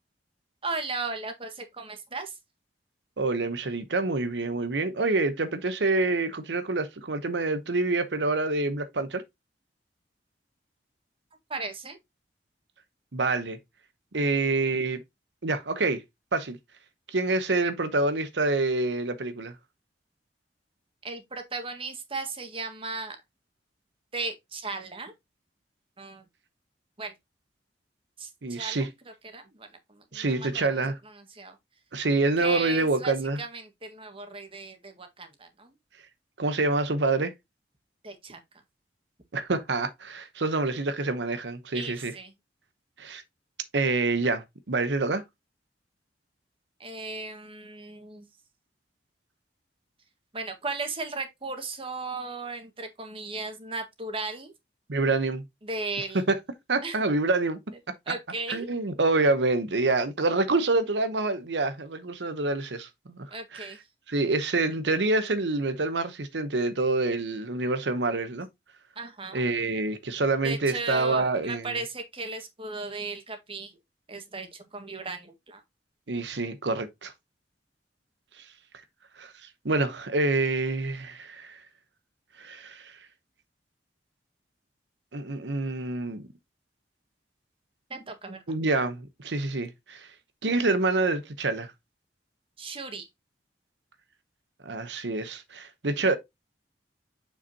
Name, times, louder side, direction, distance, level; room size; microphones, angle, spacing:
voice 1, 0.6-2.4 11.5-12.0 21.0-23.2 24.1-25.1 26.0-26.2 27.0-27.1 28.2-31.6 32.4-35.7 38.0-38.4 41.7-42.3 46.8-48.3 50.3-54.5 55.6-56.3 56.8-57.1 58.1-58.7 63.3-63.8 68.9-69.4 70.4-73.7 74.1-75.6 87.9-88.4 92.6-93.1, right 3 dB, 30° right, 1.7 m, -36 dB
voice 2, 3.2-9.2 13.1-13.6 14.1-15.0 15.4-16.0 16.3-16.6 17.1-19.5 28.4-28.9 30.1-31.0 31.9-33.4 36.4-37.3 39.3-42.1 43.0-43.2 43.7-45.2 54.9-55.4 56.1-56.4 56.7-57.6 58.5-63.2 63.5-63.7 64.1-68.5 69.3-71.7 76.1-77.1 79.2-79.3 79.6-81.6 82.4-82.9 85.1-86.2 88.5-90.1 90.4-91.7 94.6-96.1, right 3 dB, 85° right, 0.9 m, -27 dB
7.1 x 5.7 x 2.8 m
head